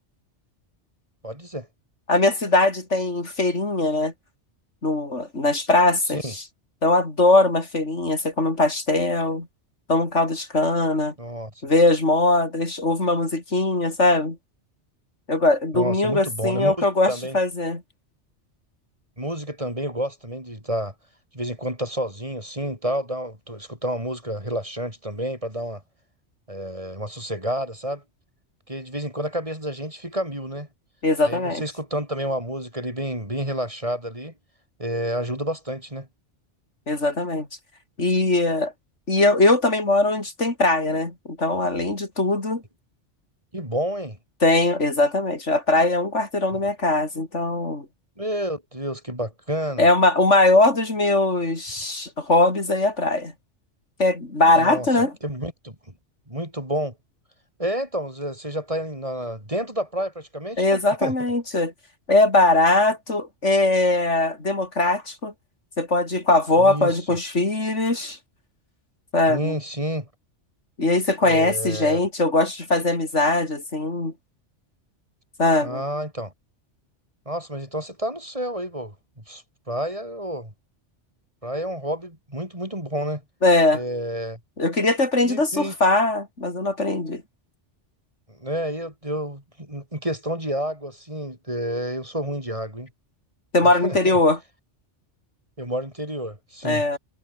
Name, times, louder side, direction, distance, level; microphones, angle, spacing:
voice 1, 1.2-1.7 6.1-6.3 11.2-11.5 15.7-17.4 19.2-20.9 21.3-25.8 26.5-28.0 28.7-30.7 31.2-34.3 34.8-36.1 43.5-44.2 46.5-46.6 48.2-49.9 54.6-54.9 55.2-55.8 56.3-57.0 57.6-61.1 66.6-67.0 69.3-70.1 71.2-72.0 75.6-76.3 77.3-78.9 79.3-80.5 81.4-83.2 83.7-84.4 85.3-85.7 88.3-92.9 93.6-94.2 95.6-96.9, equal, 30° right, 7.2 m, -29 dB
voice 2, 2.1-4.1 4.8-6.4 6.8-9.5 9.9-11.1 11.6-14.4 15.3-17.8 31.0-31.6 36.9-37.5 38.0-38.7 39.1-42.6 44.4-47.9 49.8-53.3 54.0-55.1 60.6-61.7 62.1-65.3 65.8-68.2 69.1-69.6 70.8-74.1 75.4-75.8 83.4-83.8 84.6-87.2 93.5-94.4 96.6-97.0, left 2 dB, 80° left, 4.9 m, -21 dB
omnidirectional pair, 1.2 m